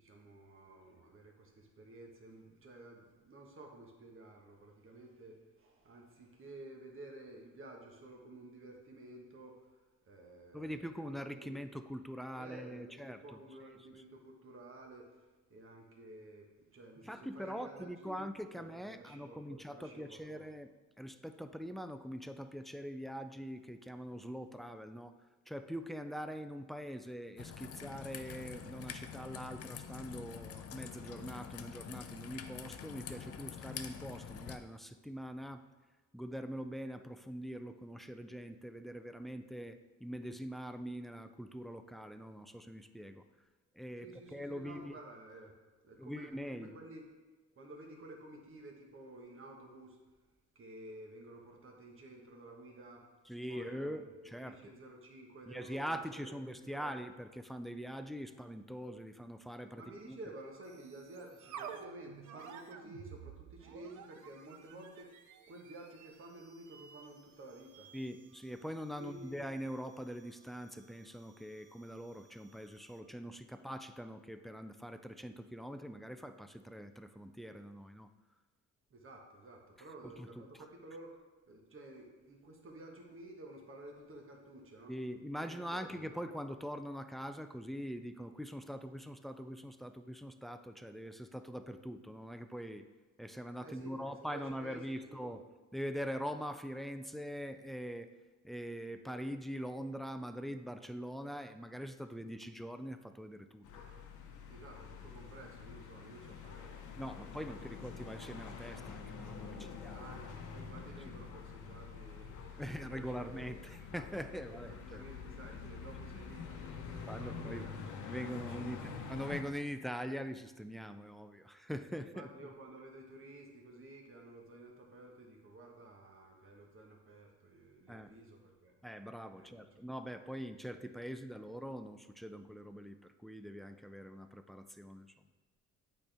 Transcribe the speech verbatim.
diciamo, avere queste esperienze, cioè non so come spiegarlo, praticamente anziché vedere il viaggio solo come un divertimento, eh, lo vedi più come un arricchimento culturale, eh, certo. Un po' come un arricchimento culturale e anche... Cioè, infatti però ti dico anche che a me hanno cominciato a piacere, rispetto a prima, hanno cominciato a piacere i viaggi che chiamano slow travel, no? Cioè più che andare in un paese e schizzare da una città all'altra stando mezza giornata, una giornata in ogni posto, mi piace più stare in un posto, magari una settimana, godermelo bene, approfondirlo, conoscere gente, vedere veramente, immedesimarmi nella cultura locale, no? Non so se mi spiego. E sì, perché sì, lo vivi, no, guarda, lo vivi meglio. Quelli, quando vedi quelle comitive tipo in autobus che vengono portate in centro dalla guida, sì, eh, certo. zero cinque, gli asiatici sono bestiali perché fanno dei viaggi spaventosi, li fanno fare praticamente. Ma mi dicevano, sai che gli asiatici praticamente fanno così, soprattutto i cinesi, perché molte volte quel viaggio che fanno è l'unico che fanno in tutta la vita. Sì, sì, e poi non hanno un'idea in Europa delle distanze, pensano che come da loro c'è un paese solo, cioè non si capacitano che per fare trecento chilometri magari fai, passi tre, tre frontiere da noi, no? Esatto, esatto, però ho capito loro, cioè in questo viaggio qui devono sparare tutte le cartucce, no? Sì, immagino anche che poi quando tornano a casa così dicono qui sono stato, qui sono stato, qui sono stato, qui sono stato, cioè devi essere stato dappertutto, non è che puoi essere andato eh in sì, Europa sì, e non aver visto, devi vedere Roma, Firenze, e, e Parigi, Londra, Madrid, Barcellona e magari sei stato via dieci giorni e hai fatto vedere tutto. Esatto, tutto compresso. No, ma poi non ti ricordi, ti va insieme alla testa anche una roba micidiale. Regolarmente. Quando poi vengono in, quando vengono in Italia li sistemiamo, è ovvio. Io quando vedo i turisti così che hanno lo zainetto aperto dico guarda che hai lo zaino aperto, io eh. avviso perché... Eh, bravo, certo. No, beh, poi in certi paesi da loro non succedono quelle robe lì, per cui devi anche avere una preparazione, insomma.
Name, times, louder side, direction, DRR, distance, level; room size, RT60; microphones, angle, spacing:
voice 1, 0.0-11.6 12.3-18.2 18.6-20.5 44.0-45.5 45.8-47.0 47.5-50.0 50.5-53.1 53.5-56.9 59.7-65.1 65.5-67.9 69.0-69.4 78.9-81.2 81.5-84.9 85.4-86.2 93.6-95.4 104.5-107.6 109.6-113.8 114.6-117.7 118.3-119.0 122.1-128.8 129.3-129.8, right 2 dB, 45° right, 1 dB, 1.3 m, -53 dB
voice 2, 10.5-13.4 17.0-20.7 21.0-25.2 25.5-35.7 36.1-43.2 43.7-45.0 46.0-46.8 53.3-54.7 55.5-60.2 67.9-78.1 80.0-80.6 84.9-92.9 93.2-95.4 95.7-98.1 98.4-103.7 107.0-110.1 111.1-111.2 112.6-115.0 117.1-117.7 118.1-122.5 127.9-128.1 128.8-135.1, equal, ahead, 9 dB, 0.3 m, -43 dB
Raindrop / Trickle dribble, 27.4-34.6, left 8 dB, 50° left, 0.6 m, -46 dB
sound 1, 60.6-73.1, right 7 dB, 80° right, 0.6 m, -54 dB
sound 2, 103.6-119.4, left 5 dB, 80° left, 0.9 m, -46 dB
8.3 x 4.4 x 3.4 m, 1.2 s
cardioid pair, 90°, 30 cm